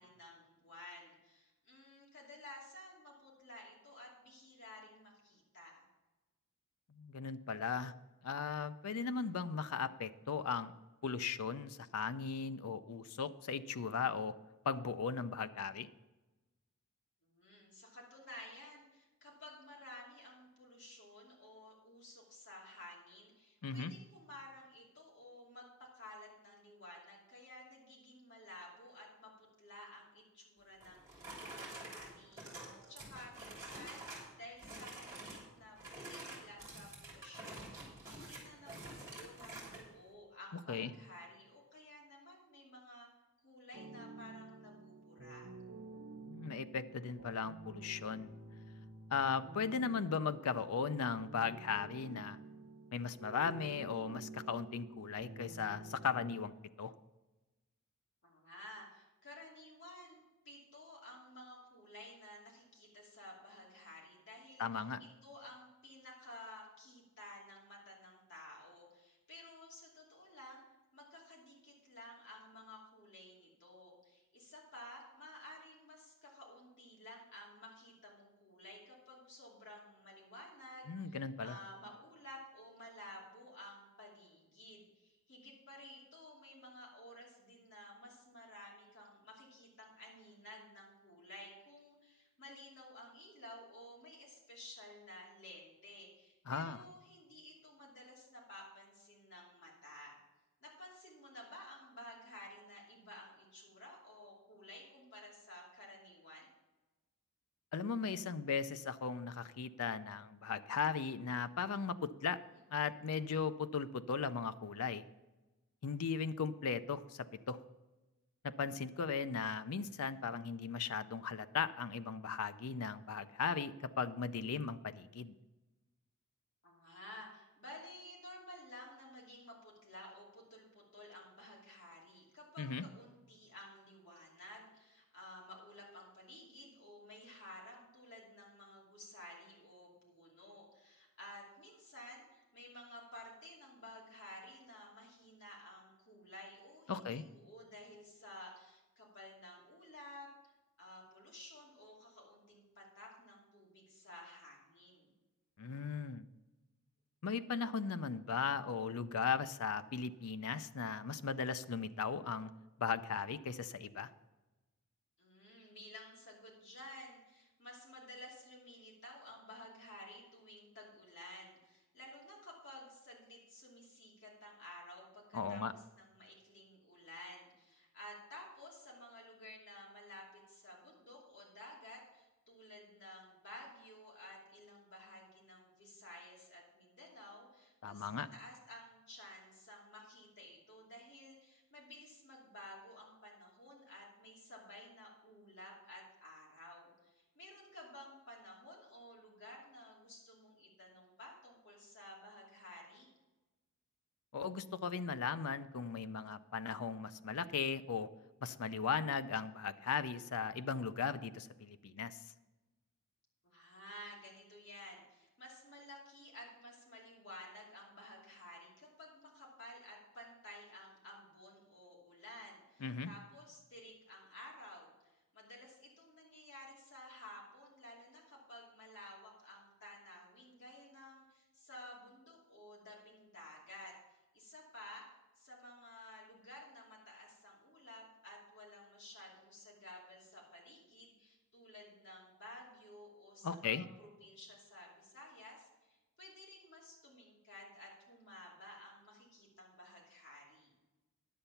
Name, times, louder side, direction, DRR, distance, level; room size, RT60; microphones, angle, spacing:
voice 1, 0.0-5.8 17.2-34.0 34.3-43.1 43.4-45.5 58.2-70.6 70.9-100.2 100.6-106.5 115.9-116.1 126.6-150.3 150.8-155.1 165.2-203.1 213.4-234.0 234.3-235.1 235.4-250.7, left 1 dB, 55° left, -2 dB, 2.7 m, -54 dB
voice 2, 6.9-7.9 8.2-10.7 11.0-14.3 14.7-15.9 23.6-23.9 40.7-40.9 46.2-48.3 49.1-52.4 52.9-56.5 56.8-56.9 64.6-65.0 80.9-81.6 96.5-96.8 107.7-112.4 112.7-115.0 115.8-117.6 118.4-125.3 132.6-132.8 146.9-147.2 155.6-156.2 157.2-162.5 162.8-164.1 175.3-175.7 187.8-188.3 204.3-208.1 208.4-212.2 222.8-223.1 243.4-243.8, left 6 dB, 90° left, 14 dB, 0.5 m, -37 dB
sound 1, 30.8-34.3 34.6-35.4 35.8-39.8, right 2 dB, 15° right, 3.2 m, -49 dB
sound 2, 43.7-56.4, right 3 dB, 75° right, 1.1 m, -51 dB
10.5 x 7.9 x 5.6 m, 1.1 s
head